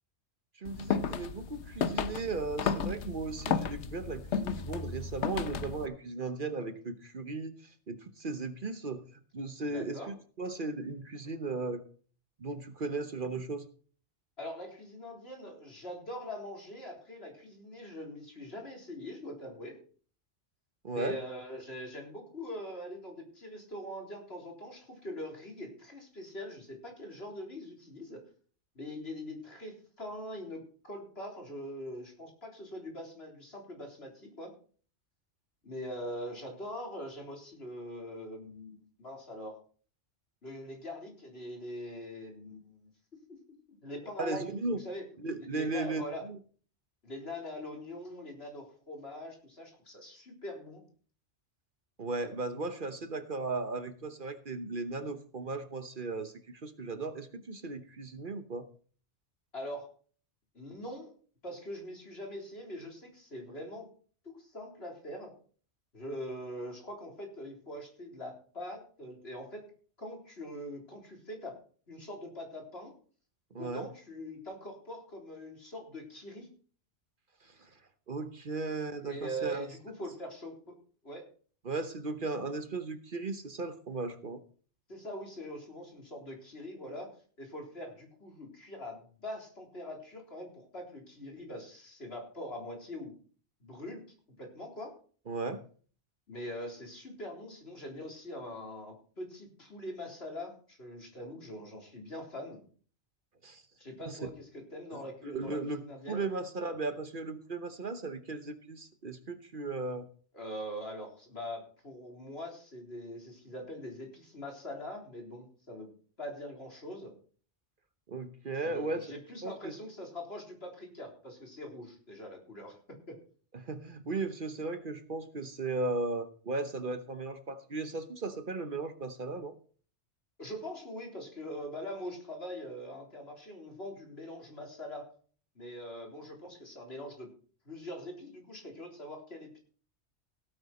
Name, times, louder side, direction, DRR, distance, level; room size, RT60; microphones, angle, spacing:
voice 1, 0.6-9.0 9.3-11.8 12.4-13.6 20.8-21.2 44.2-44.8 45.2-46.4 52.0-58.7 73.5-73.9 77.4-77.7 78.1-79.7 81.6-84.4 95.3-95.6 103.4-103.6 104.0-104.2 104.9-105.8 106.1-110.1 118.1-119.7 123.5-129.5, right 3 dB, 50° right, 10 dB, 1.2 m, -36 dB
sound 1, 0.7-5.9, left 6 dB, 85° left, 1.2 m, -33 dB
voice 2, 9.6-10.1 14.4-19.8 20.9-28.2 28.8-34.5 35.6-39.6 40.4-42.9 43.8-45.0 45.5-46.3 47.0-50.8 59.5-59.9 60.5-61.1 61.4-63.9 64.2-65.3 65.9-69.6 70.0-71.6 71.9-72.9 73.6-76.5 79.0-80.7 81.0-81.3 84.9-87.1 87.4-93.1 93.6-94.0 94.4-95.0 96.3-102.6 103.8-106.3 110.3-115.9 116.2-117.1 118.6-122.8 123.1-123.2 130.4-135.1 135.6-137.3 137.6-139.6, equal, 60° left, 1 dB, 4.2 m, -43 dB
17.0 x 8.9 x 4.3 m, 0.42 s
omnidirectional pair, 1.2 m